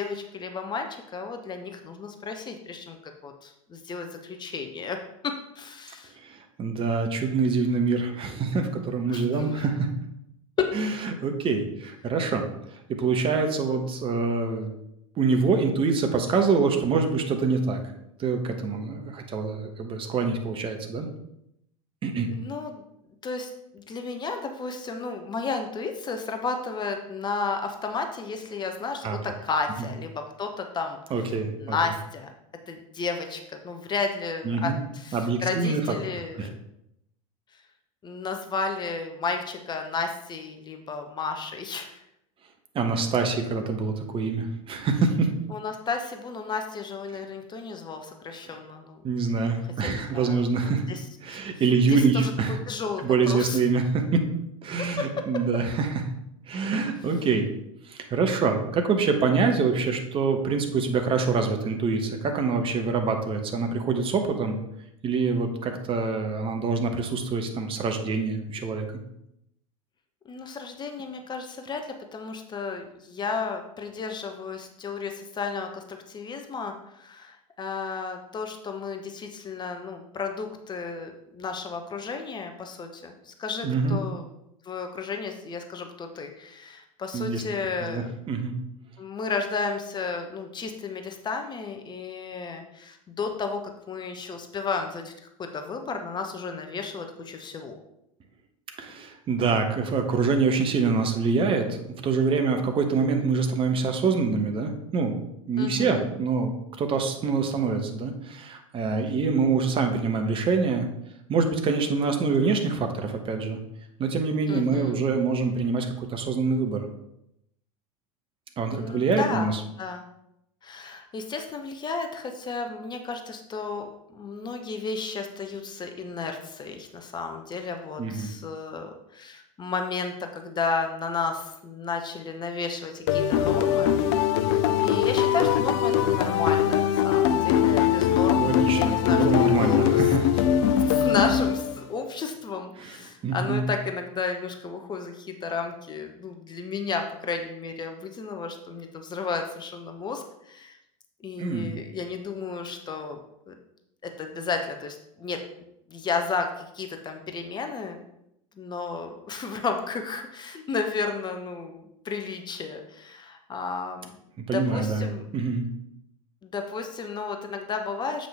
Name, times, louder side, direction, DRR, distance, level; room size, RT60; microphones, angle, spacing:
voice 1, 0.0-5.0 5.2-6.2 9.1-9.7 22.3-22.8 23.2-31.0 31.6-32.3 32.7-36.5 37.5-37.6 38.0-42.0 45.5-49.0 49.8-51.4 51.8-52.3 52.7-53.6 55.0-55.2 70.2-84.3 84.6-88.1 89.0-95.1 95.4-97.8 105.6-106.1 114.5-114.9 118.7-120.0 120.6-133.9 134.5-140.0 140.9-150.8 151.2-153.2 153.5-153.6 154.0-155.5 155.9-158.0 158.6-164.2 164.5-165.2 166.4-168.3, left 4 dB, 25° left, 5 dB, 0.8 m, -33 dB
voice 2, 6.2-9.9 10.7-10.9 11.2-14.7 15.2-17.8 18.2-21.1 22.0-22.3 29.0-29.2 31.1-31.8 34.4-34.8 35.1-35.8 36.4-36.5 42.7-45.3 48.5-48.6 49.0-50.9 51.2-52.6 53.0-54.3 54.6-56.0 56.5-57.5 57.8-64.6 65.0-68.9 83.6-84.0 87.1-87.4 87.8-88.5 98.8-101.8 102.0-105.2 105.5-110.9 111.3-113.6 114.0-116.8 118.6-119.6 128.0-128.3 138.4-140.4 142.8-143.0 143.2-143.6 151.4-151.7 164.5-165.1 165.3-165.6, right 4 dB, 30° right, 5 dB, 1.1 m, -25 dB
sound 1, 133.1-142.0, left 10 dB, 55° left, 0.5 m, -22 dB
7.8 x 5.1 x 3.4 m, 0.79 s
figure-of-eight pair, 75°, 18 cm